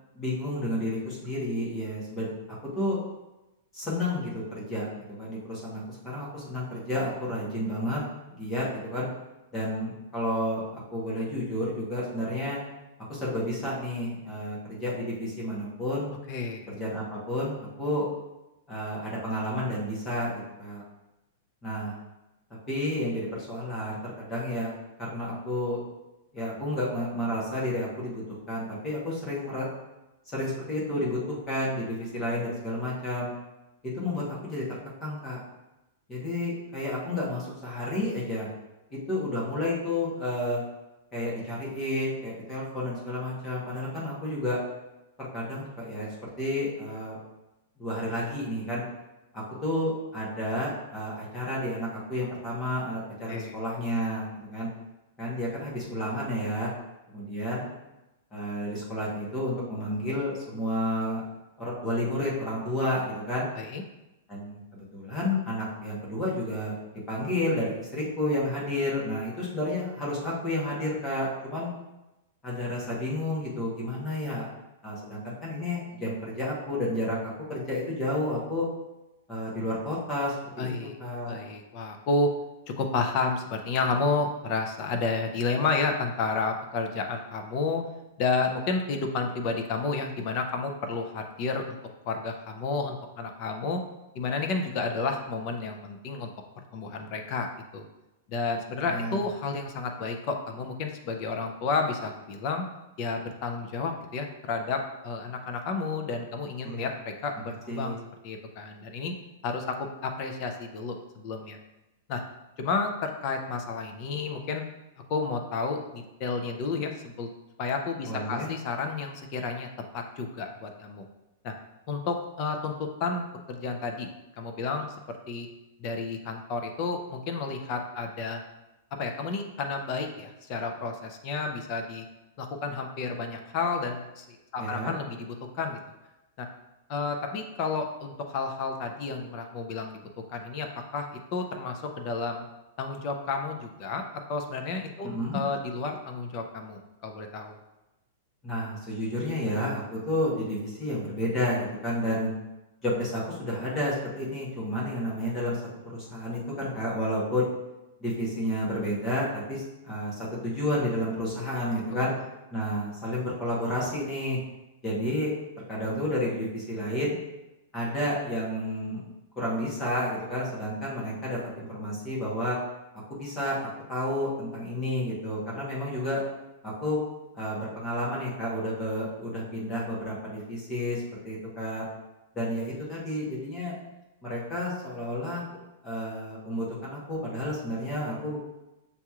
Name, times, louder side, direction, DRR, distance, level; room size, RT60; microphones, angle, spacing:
voice 1, 0.1-2.3 2.7-3.0 3.7-8.0 8.4-9.1 9.5-12.6 13.1-16.1 16.7-18.0 18.7-20.8 21.6-21.9 22.7-24.7 25.0-25.8 26.3-29.7 30.3-33.3 33.9-35.4 36.1-38.5 38.9-40.6 41.1-44.6 45.2-46.1 46.4-47.2 47.8-48.8 49.3-54.7 55.2-56.7 57.1-57.7 58.3-61.2 61.6-63.5 64.3-64.6 64.9-66.7 67.1-71.7 72.4-74.4 74.8-78.7 79.3-80.7 81.0-81.3 98.9-99.2 106.6-106.9 107.7-108.0 118.1-118.5 134.6-134.9 145.0-145.4 148.4-152.3 152.8-157.4 158.0-162.1 162.5-164.4 164.8-165.3 165.7-167.1 167.7-169.0 169.4-172.6 173.1-176.2 176.6-177.0 177.3-181.8 182.3-183.7 184.2-185.4 185.8-188.4, left 1 dB, 10° left, -6 dB, 1.0 m, -31 dB
voice 2, 16.3-16.6 53.3-53.6 63.5-63.8 80.6-81.0 81.3-82.3 82.8-87.8 88.2-91.8 92.1-93.8 94.1-96.3 96.7-97.5 97.7-97.8 98.3-102.7 103.0-108.0 108.2-109.1 109.4-111.6 112.1-112.2 112.6-114.6 115.1-117.3 117.6-119.7 119.9-121.0 121.4-121.5 121.9-124.1 124.4-125.0 125.3-125.5 125.8-128.4 129.0-132.0 132.4-135.8 136.4-136.5 136.9-140.7 140.9-142.5 142.8-144.0 144.3-147.6 161.9-162.2, left 4 dB, 30° left, 4 dB, 0.4 m, -31 dB
6.7 x 2.9 x 2.4 m, 0.97 s
supercardioid pair, 180°, 0 cm